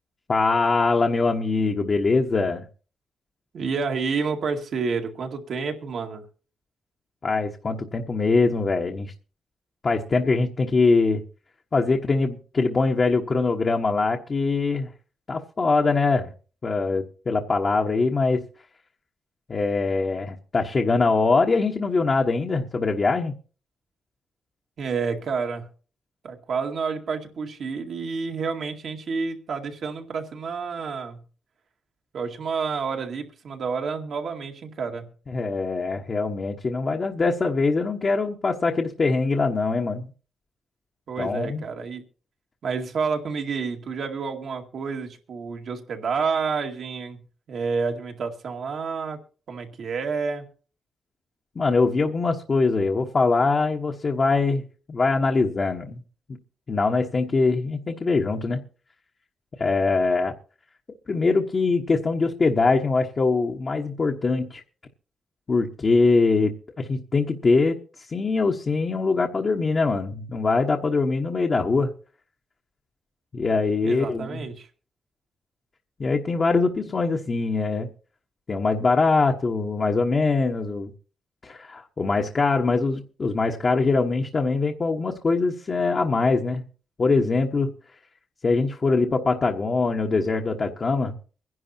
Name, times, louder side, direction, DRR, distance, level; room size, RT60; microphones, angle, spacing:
voice 1, 0.3-2.7 7.2-9.1 9.8-11.2 11.7-14.9 15.3-16.3 16.6-18.4 19.5-23.3 35.3-40.1 41.2-41.6 51.5-54.6 54.9-56.0 56.7-58.6 59.6-60.3 61.1-64.6 65.5-66.5 66.8-71.9 73.3-74.4 76.0-77.9 78.5-80.9 81.4-86.6 87.0-87.7 88.4-91.1, left 3 dB, 45° left, 1 dB, 1.2 m, -23 dB
voice 2, 3.5-6.2 24.8-25.7 26.2-31.2 32.1-35.1 41.1-42.0 42.6-47.2 47.5-49.2 49.5-50.5 73.8-74.7, right 5 dB, 70° right, 3 dB, 2.1 m, -29 dB
24.5 x 11.0 x 2.9 m, 0.38 s
cardioid pair, 75°, 0 cm